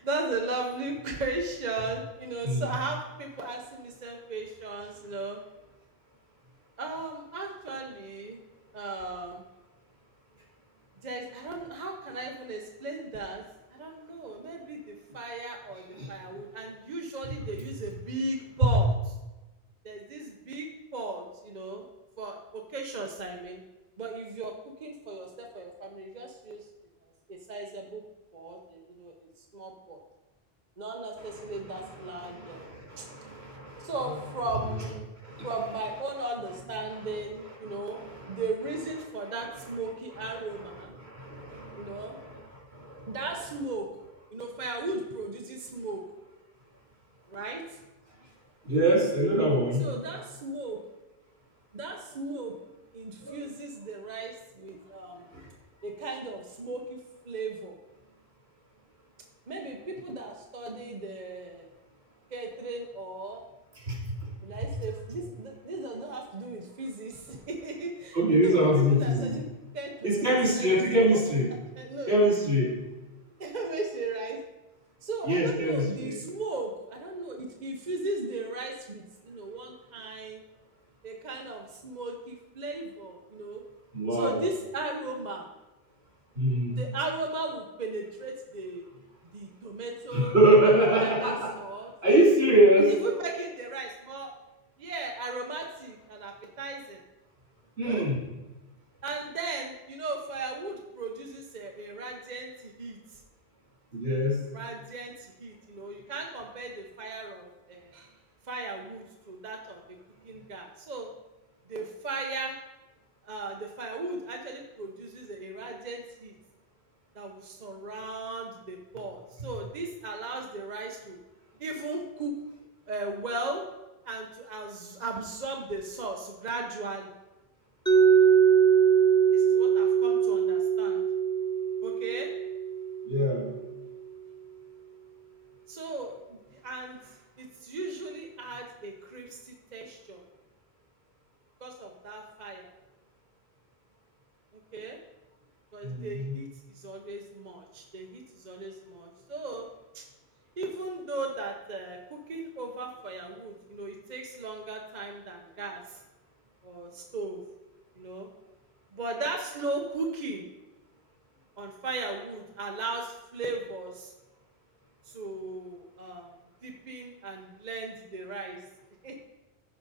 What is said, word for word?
That's a lovely question. You know, so I have people asking me some questions. You know, um, actually, um, there's I don't how can I even explain that? I don't know. Maybe the fire or the firewood, and usually they use a big pot. There's this big pot, you know, for occasions. I mean, but if you're cooking for yourself or your family, you just use a sizable pot, and you know, a small pot. Not necessarily that large. uh, So from from my own understanding, you know, the reason for that smoky aroma, you know, that smoke, you know, firewood produces smoke, right? Yes, I know that one. So that smoke, that smoke infuses the rice with um, a kind of smoky flavor. Maybe people that study the catering or will I say this this does not have to do with physics. Okay, this People that one. study It's catering will chemistry, say it's no. chemistry. No, Chemistry. chemistry, right? So I Yes, don't know, the chemistry. smoke, I don't know, it infuses the rice with you know one kind, a kind of smoky flavor, you know. So Wow. this aroma, the Mm. aroma will penetrate the the tomato, the pepper sauce. Are you It's serious? even making the rice more, yeah, aromatic and appetizing. Hmm? Hmm. And then, you know, firewood produces a, a radiant heat. Yes. Radiant heat. You know, you can't compare the fire of uh, firewood to that of a cooking gas. So the fire, uh, the firewood actually produces a radiant heat that will surround the pot. So this allows the rice to even cook uh, well and to as- absorb the sauce gradually. This is what I've come to understand. Okay? Yeah. So, and it usually adds a crispy texture because of that fire. Okay? Because the heat is always much. The heat is always much. So, even though that uh, cooking over firewood, you know, it takes longer time than gas or stove, you know, but that slow cooking on firewood allows flavors to uh, deepen and blend the rice.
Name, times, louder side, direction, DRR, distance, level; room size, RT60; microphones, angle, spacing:
voice 1, 0.0-5.4 6.8-8.4 8.7-9.4 11.0-13.4 13.8-18.9 19.8-21.8 22.2-23.6 24.0-26.6 27.5-28.0 28.3-29.1 29.5-30.0 30.8-32.7 33.0-33.1 33.8-35.1 35.4-38.0 38.3-40.9 41.8-42.2 43.1-43.9 44.3-46.1 47.3-47.6 49.8-50.8 51.7-52.6 52.9-55.3 55.8-57.0 57.2-57.7 59.5-61.7 62.3-63.4 64.4-69.4 69.7-71.2 71.8-72.2 73.4-74.4 75.0-80.4 81.0-83.7 84.1-85.4 86.7-88.8 89.3-90.3 91.0-91.9 92.9-94.3 94.8-97.0 97.8-98.1 99.0-103.0 104.5-108.1 108.5-109.8 110.3-111.1 111.7-112.6 113.2-116.3 117.1-121.2 121.6-122.3 122.9-123.6 124.1-127.1 129.3-131.0 131.8-132.3 135.7-140.2 141.6-142.7 144.7-145.0 145.7-149.7 149.9-150.0 150.6-156.0 156.6-157.4 158.0-158.3 158.9-160.5 161.6-164.1 165.1-166.3 166.6-168.6 169.0-169.2, right 2 dB, 45° right, 2 dB, 1.0 m, -37 dB
voice 2, 2.4-2.8 15.9-16.1 18.6-18.7 31.2-34.1 35.2-35.5 37.0-37.1 37.4-38.4 40.8-43.2 48.6-49.9 53.2-53.3 55.3-55.4 63.7-64.3 68.1-69.4 70.0-71.5 72.1-72.7 75.2-76.2 83.9-84.4 86.3-86.8 90.1-91.5 92.0-92.9 97.8-98.2 103.9-104.4 119.4-119.5 133.1-133.5 145.8-146.4, right 1 dB, 75° right, -4 dB, 3.4 m, -25 dB
Mallet percussion, 127.9-133.7, right 7 dB, 5° left, 0.7 m, -23 dB
14.5 x 5.1 x 4.1 m, 1.1 s
omnidirectional pair, 1.1 m